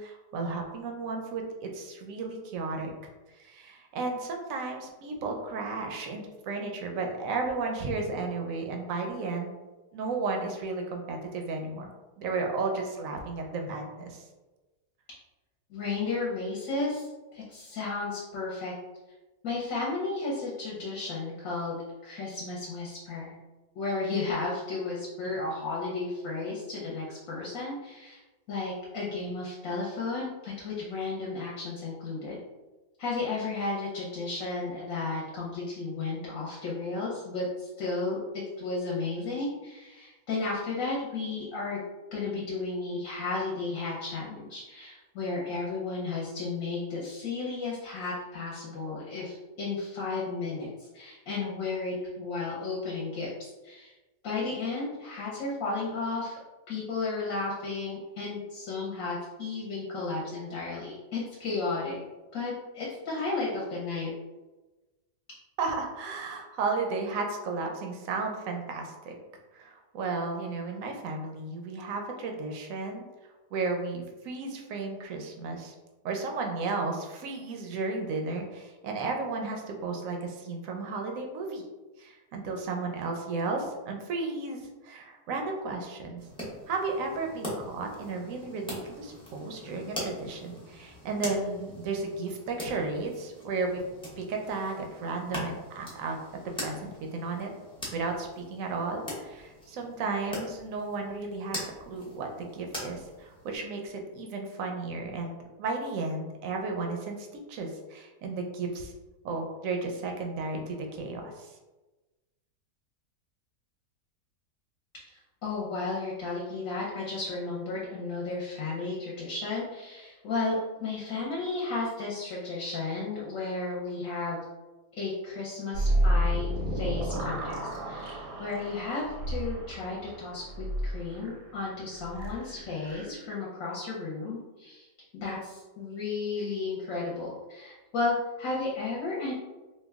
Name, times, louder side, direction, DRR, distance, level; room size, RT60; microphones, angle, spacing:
voice 1, 0.0-2.9 3.4-9.5 9.9-11.9 12.2-14.2 65.6-69.2 69.5-73.1 73.5-75.7 76.0-81.6 82.0-86.2 86.7-93.8 94.2-96.2 96.6-97.5 97.9-108.9 109.2-111.5, right 3 dB, 70° right, 2 dB, 0.8 m, -34 dB
voice 2, 15.7-18.7 19.4-21.8 22.0-23.4 23.7-28.2 28.5-32.4 33.0-41.8 42.1-53.9 54.2-56.4 56.7-62.0 62.3-64.1 115.1-124.4 124.9-134.9 135.1-139.3, left 3 dB, 60° left, -5 dB, 1.0 m, -33 dB
Stick into soft dirt, 86.2-103.6, equal, 5° left, 0.4 m, -42 dB
Bubbly Planet Soundscape, 125.7-133.3, equal, 85° right, 1.2 m, -31 dB
3.0 x 2.2 x 3.4 m, 1.2 s
omnidirectional pair, 1.7 m